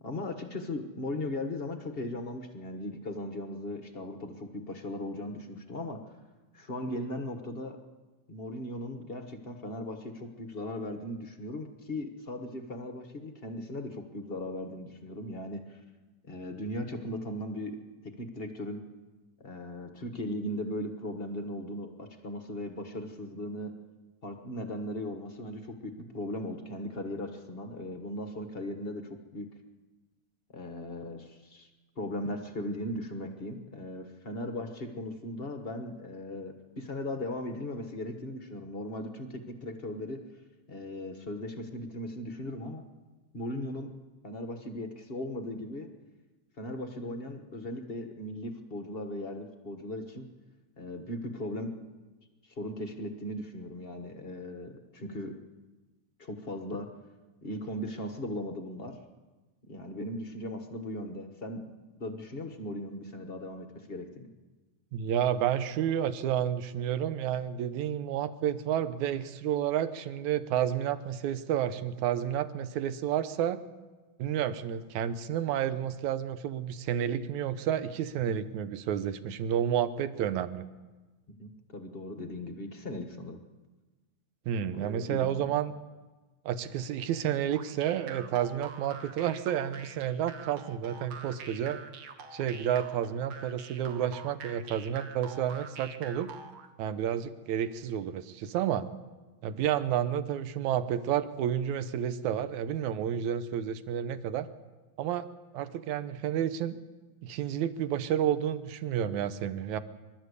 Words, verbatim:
Ama açıkçası Mourinho geldiği zaman çok heyecanlanmıştım. Yani ligi kazanacağımızı, işte Avrupa'da çok büyük başarılar olacağını düşünmüştüm ama şu an gelinen noktada Mourinho'nun gerçekten Fenerbahçe'ye çok büyük zarar verdiğini düşünüyorum ki sadece Fenerbahçe değil kendisine de çok büyük zarar verdiğini düşünüyorum. Yani e, dünya çapında tanınan bir teknik direktörün e, Türkiye Ligi'nde böyle problemlerin olduğunu açıklaması ve başarısızlığını farklı nedenlere yorması bence çok büyük bir problem oldu kendi kariyeri açısından. E, bundan sonra kariyerinde de çok büyük e, problemler çıkabileceğini düşünmekteyim. E, Fenerbahçe konusunda ben e, bir sene daha devam edilmemesi gerektiğini düşünüyorum. Normalde tüm teknik direktörleri e, sözleşmesini bitirmesini düşünürüm ama Mourinho'nun Fenerbahçe'ye bir etkisi olmadığı gibi Fenerbahçe'de oynayan özellikle milli futbolcular ve yerli futbolcular için e, büyük bir problem sorun teşkil ettiğini düşünüyorum. Yani e, çünkü çok fazla ilk on bir şansı da bulamadı bunlar. Yani benim düşüncem aslında bu yönde. Sen da düşünüyor musun Mourinho'nun bir sene daha devam etmesi gerektiğini? Ya ben şu açıdan düşünüyorum. Yani dediğin muhabbet var. Bir de ekstra olarak şimdi tazminat meselesi de var. Şimdi tazminat meselesi varsa bilmiyorum, şimdi kendisine mi ayrılması lazım, yoksa bu bir senelik mi yoksa iki senelik mi bir sözleşme? Şimdi o muhabbet de önemli. Hı hı. Tabii doğru dediğin gibi iki senelik sanırım. Hmm, ya Öyle mesela değil o mi? zaman açıkçası iki senelikse e, tazminat muhabbeti varsa yani bir sene daha kalsın. Zaten koskoca şey, bir daha tazminat parasıyla uğraşmak veya tazminat parası vermek saçma olur. Yani birazcık gereksiz olur açıkçası ama ya bir yandan da tabii şu muhabbet var. Oyuncu meselesi de var. Ya bilmiyorum oyuncuların sözleşmeleri ne kadar. Ama artık yani Fener için ikincilik bir başarı olduğunu düşünmüyorum ya Semih. Ya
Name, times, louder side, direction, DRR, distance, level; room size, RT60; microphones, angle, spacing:
voice 1, 0.0-6.0 6.5-7.8 8.3-15.8 16.2-17.8 18.0-18.8 19.4-23.7 24.2-29.5 30.5-31.7 32.0-40.2 40.7-42.8 43.3-43.9 44.2-45.9 46.6-50.3 50.8-51.7 52.4-55.3 56.2-56.9 57.4-59.0 59.7-64.3 81.4-83.4 84.7-85.5, left 1 dB, 50° left, 6 dB, 0.6 m, -38 dB
voice 2, 64.9-73.6 74.2-80.6 84.5-85.7 86.5-91.8 92.3-96.3 96.8-98.9 99.4-104.5 105.0-105.3 105.5-106.8 107.2-109.8, right 10 dB, 80° right, 12 dB, 2.3 m, -30 dB
sound 1, 87.5-96.7, right 6 dB, 65° right, 2.3 m, -46 dB
25.5 x 12.5 x 8.3 m, 1.2 s
omnidirectional pair, 3.3 m